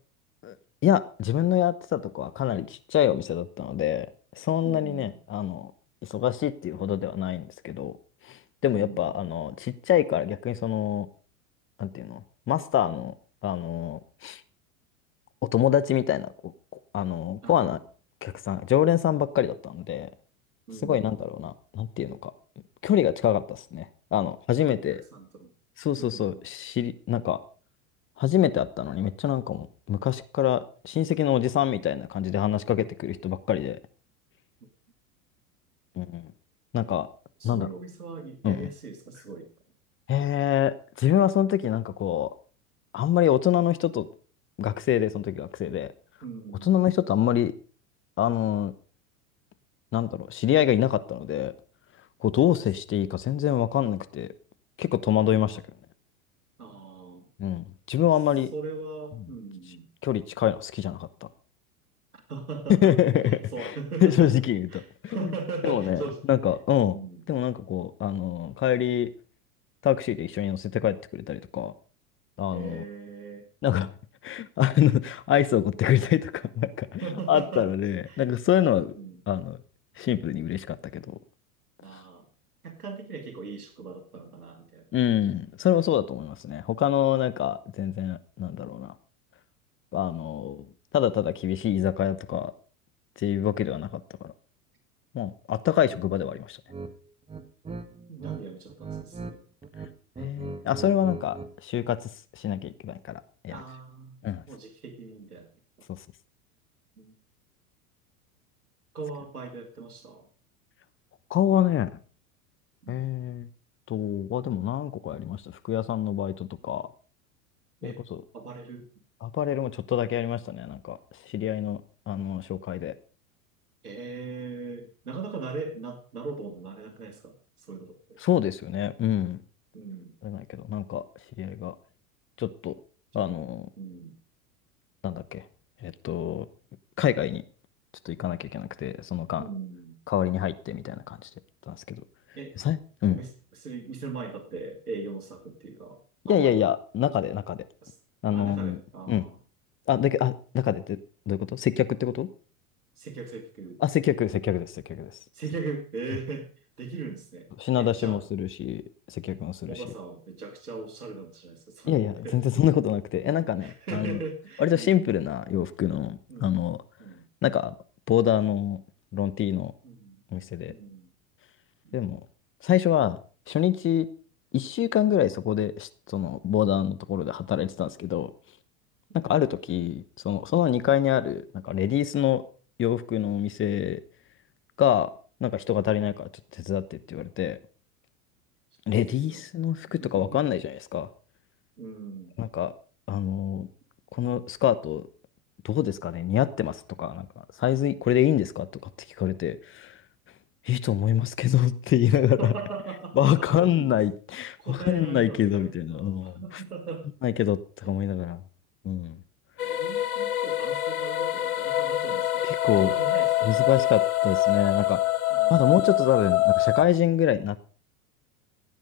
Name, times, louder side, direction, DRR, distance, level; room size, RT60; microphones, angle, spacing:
voice 1, 0.8-4.1 4.4-5.7 6.1-7.9 8.3-11.1 11.8-13.1 13.4-14.4 15.5-16.3 16.9-17.8 18.2-20.1 20.8-22.3 22.8-25.0 25.8-27.4 28.2-33.8 36.0-36.3 36.7-37.1 37.4-37.7 38.4-38.7 40.1-42.3 42.9-44.1 44.6-45.9 46.6-47.5 48.2-48.7 49.9-51.5 52.2-54.3 54.8-55.6 57.4-58.5 60.0-61.1 62.8-63.7 64.0-65.3 65.6-66.0 66.3-67.0 67.3-69.1 69.8-71.7 72.4-72.8 73.6-73.9 74.2-77.0 77.3-78.9 79.3-79.6 80.0-81.0 84.9-88.9 89.9-90.7 90.9-92.5 93.2-94.3 95.1-96.6 100.2-102.0 102.4-103.6 104.2-104.4 111.3-111.9 112.9-113.5 113.9-116.9 117.8-118.2 119.2-121.0 121.3-121.8 122.1-122.9 128.2-129.4 130.2-131.0 131.4-131.7 132.4-132.7 133.1-133.6 135.0-135.4 135.8-136.4 137.0-137.4 138.0-139.4 140.1-141.3 141.7-142.0 142.6-143.2 146.3-147.6 148.2-148.8 149.1-149.2 149.9-151.0 151.3-152.3 153.8-155.1 157.6-158.8 159.1-159.7 161.8-164.2 164.6-166.8 167.4-167.7 168.1-168.8 169.1-169.7 170.3-170.7 171.9-172.2 172.6-173.2 173.5-174.1 174.5-178.3 179.1-182.4 182.8-184.0 184.8-185.1 185.4-187.6 188.9-191.1 192.4-192.7 193.1-193.7 194.1-195.0 195.6-197.3 197.6-198.7 199.2-200.0 200.6-202.5 203.2-206.4 207.2-208.4 208.8-209.2 209.6-209.8 212.4-212.9 213.4-215.0 215.5-217.7, left 11 dB, 30° left, 15 dB, 1.0 m, -25 dB
voice 2, 4.6-5.2 8.7-9.1 17.4-17.8 20.7-21.1 24.7-25.5 26.0-26.5 37.4-39.5 46.2-46.9 52.4-52.6 55.3-55.6 56.6-57.3 58.5-59.9 62.3-62.9 63.3-64.3 64.7-66.4 66.8-67.2 72.5-73.5 77.0-77.7 78.0-78.2 78.8-79.2 81.8-82.3 82.6-84.9 93.6-93.7 95.8-96.0 98.1-99.4 103.5-104.2 104.5-105.5 107.0-107.2 108.9-110.3 112.8-113.1 117.8-118.0 118.3-118.9 123.8-128.2 129.7-130.1 133.1-133.3 133.8-134.2 139.4-140.0 142.3-142.6 143.1-146.0 146.3-146.7 147.8-148.0 148.3-149.4 153.0-153.8 155.3-156.5 156.8-157.5 157.8-158.2 159.7-162.0 162.2-162.4 163.6-165.2 166.3-166.6 167.0-167.2 169.8-170.2 170.7-171.1 171.8-172.2 179.1-179.2 188.9-189.5 190.0-190.4 191.8-192.3 202.1-204.0 204.6-207.1 209.6-212.5 212.8-213.7 215.3-215.8, right 4 dB, 90° right, 7 dB, 2.3 m, -39 dB
sound 1, 96.7-96.9 97.3-98.4 98.7-99.3 99.6-101.5, right 4 dB, 15° right, 1.4 m, -38 dB
sound 2, 209.6-216.8, left 16 dB, 80° left, 1.2 m, -25 dB
15.5 x 9.2 x 5.3 m, 0.40 s
hypercardioid pair, 90°, 44 cm